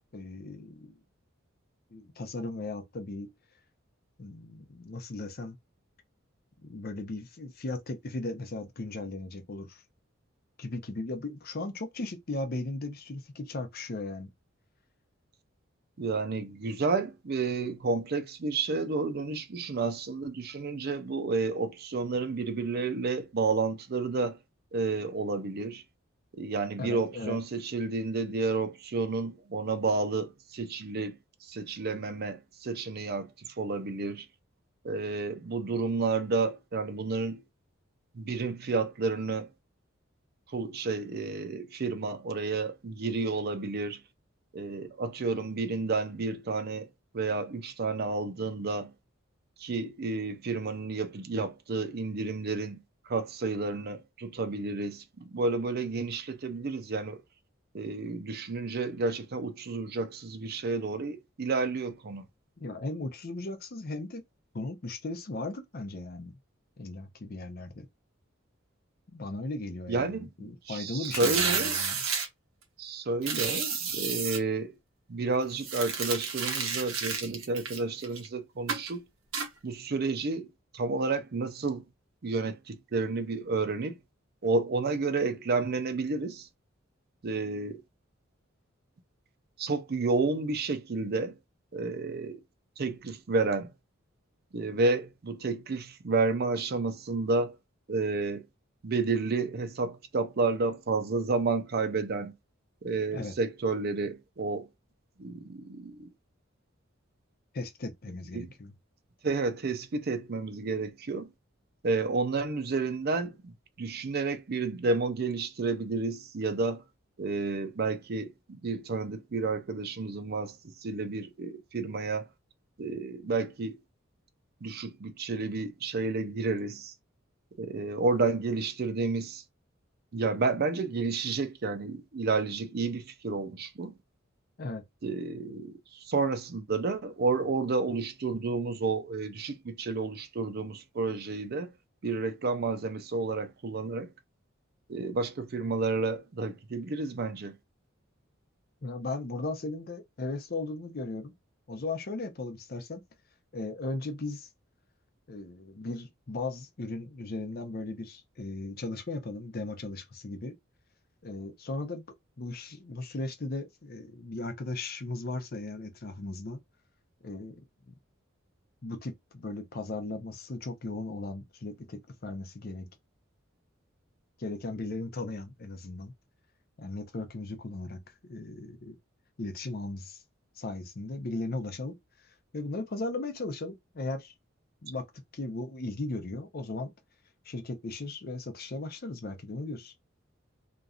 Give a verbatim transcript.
e, tasarım veyahut da bir hmm, nasıl desem böyle bir fi- fiyat teklifi de mesela güncellenecek olur gibi gibi. Ya bu- şu an çok çeşitli ya, beynimde bir sürü fikir çarpışıyor yani. Yani güzel ve kompleks bir şeye doğru dönüşmüşsün aslında. Düşününce bu e, opsiyonların birbirleriyle bağlantıları da e, olabilir. Yani bir Evet, opsiyon evet. seçildiğinde diğer opsiyonun ona bağlı seçili, seçilememe seçeneği aktif olabilir. E, bu durumlarda yani bunların birim fiyatlarını kul- şey e, firma oraya giriyor olabilir. E, atıyorum birinden bir tane veya üç tane aldığında ki e, firmanın yap- yaptığı indirimlerin katsayılarını tutabiliriz. Böyle böyle genişletebiliriz. Yani e, düşününce gerçekten uçsuz bucaksız bir şeye doğru ilerliyor konu. Ya hem uçsuz bucaksız hem de bunun müşterisi vardır bence yani. İlla ki bir yerlerde. Bana öyle geliyor yani. Yani Faydalı bir şey gibi şöyle geliyor. Söyle, eee, birazcık arkadaşlarımızla, piyasadaki arkadaşlarımızla konuşup bu süreci tam olarak nasıl yönettiklerini bir öğrenip o- ona göre eklemlenebiliriz. Eee, Çok yoğun bir şekilde eee, teklif veren e, ve bu teklif verme aşamasında e, belirli hesap kitaplarda fazla zaman kaybeden e, Evet. sektörleri o Tespit etmemiz gerekiyor. te- tespit etmemiz gerekiyor. E, onların üzerinden düşünerek bir demo geliştirebiliriz ya da e, belki bir tanıdık bir arkadaşımızın vasıtasıyla bir e, firmaya e, belki düşük bütçeli bir şeyle gireriz. Ee, oradan geliştirdiğimiz ya ben, bence gelişecek yani ilerleyecek iyi bir fikir olmuş bu. Evet. Ee, Sonrasında da or, orada oluşturduğumuz o e, düşük bütçeli oluşturduğumuz projeyi de bir reklam malzemesi olarak kullanarak e, başka firmalarla da gidebiliriz bence. Ya ben buradan senin de hevesli olduğunu görüyorum. O zaman şöyle yapalım istersen. Ee, önce biz e, bir baz ürün üzerinden böyle bir e, çalışma yapalım. Demo çalışması gibi. E, sonra da bu bu iş, bu süreçte de e, bir arkadaşımız varsa eğer etrafımızda e, bu tip böyle pazarlaması çok yoğun olan, sürekli teklif vermesi gerek gereken birilerini tanıyan en azından. Yani network'ümüzü kullanarak e, iletişim ağımız sayesinde birilerine ulaşalım ve bunları pazarlamaya çalışalım. Eğer baktık ki bu ilgi görüyor, o zaman şirketleşir ve satışlara başlarız belki de, ne diyorsun?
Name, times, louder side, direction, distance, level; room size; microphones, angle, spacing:
voice 1, 0.1-1.0 1.9-3.3 4.2-5.6 6.6-9.8 10.6-14.3 26.8-27.4 62.6-64.2 64.5-66.3 66.8-67.9 69.1-72.0 103.1-103.3 107.5-108.7 134.6-134.8 148.8-151.3 151.7-153.0 153.5-154.5 155.3-160.6 161.2-162.0 162.4-166.6 167.2-168.0 168.8-172.9 174.4-176.1 176.8-179.0 179.4-180.2 180.6-182.0 182.5-184.3 184.8-185.1 185.3-186.9 187.5-189.9, left 2 dB, 50° left, 0.6 m, -37 dB
voice 2, 16.0-24.4 24.7-25.8 26.3-34.3 34.8-37.4 38.1-39.5 40.5-44.0 44.5-46.9 47.1-48.9 49.6-57.2 57.7-62.2 69.9-71.8 72.8-74.8 75.1-79.1 79.6-80.5 80.7-81.8 82.2-84.0 84.4-86.5 87.2-87.8 89.6-91.4 91.7-92.4 92.8-93.7 94.5-97.6 97.9-98.5 98.8-102.3 102.8-104.7 105.2-106.1 108.3-108.5 109.2-111.3 111.8-116.8 117.2-122.3 122.8-123.8 124.6-126.9 127.6-129.4 130.1-133.9 135.0-141.7 142.0-144.1 144.9-147.6, right 3 dB, 50° right, 0.5 m, -31 dB
sound 1, 71.0-72.3 73.2-74.4 75.6-78.3 78.7-78.9 79.3-79.5, right 5 dB, 85° right, 0.8 m, -31 dB
2.9 x 2.5 x 2.4 m
head